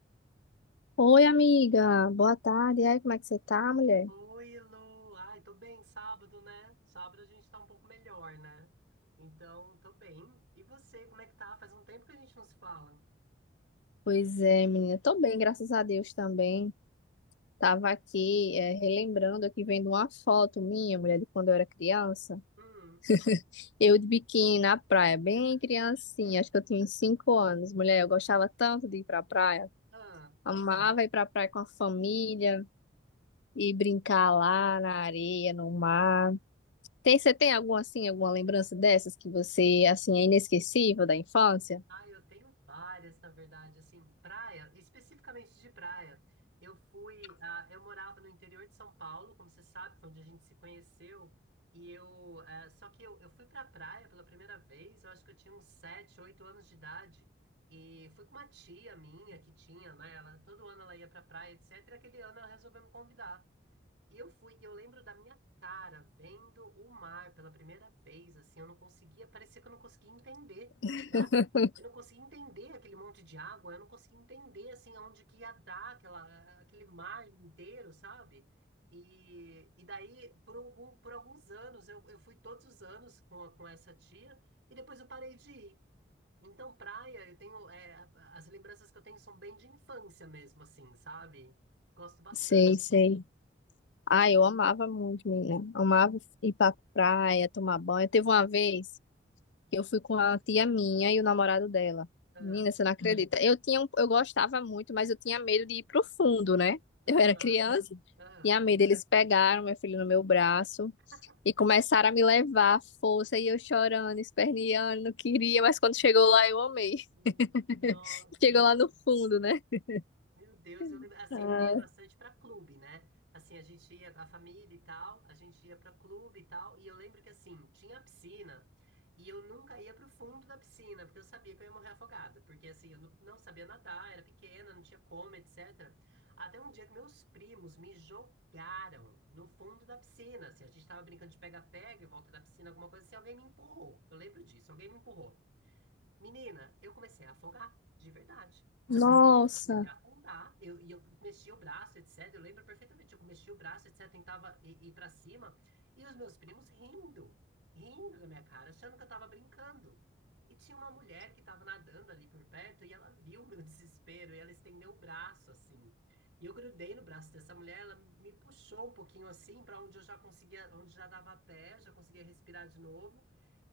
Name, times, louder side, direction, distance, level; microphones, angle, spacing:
voice 1, 1.0-4.1 14.1-16.7 17.6-22.4 23.1-29.7 30.5-32.7 33.6-36.4 37.0-41.8 70.8-71.7 92.5-93.2 94.1-98.8 99.7-102.1 102.4-106.8 107.1-107.8 108.4-110.9 111.6-117.0 117.4-120.0 120.8-121.0 121.3-121.8 148.9-149.9, left 5 dB, 80° left, 0.6 m, -26 dB
voice 2, 4.1-8.7 9.2-13.1 22.6-23.1 25.4-25.6 26.6-27.1 29.9-30.4 41.9-46.3 46.6-51.4 51.7-57.2 57.7-63.4 64.1-70.7 71.1-71.3 71.8-78.4 78.9-84.4 84.7-85.8 86.4-91.6 92.0-92.7 102.3-102.7 107.1-107.6 108.2-108.7 111.1-111.4 117.1-118.3 118.9-119.0 120.4-123.1 123.3-145.4 146.2-148.6 148.9-149.0 149.6-155.6 156.0-157.4 157.7-160.0 160.5-165.9 166.4-173.2, right 3 dB, 90° right, 5.8 m, -50 dB
head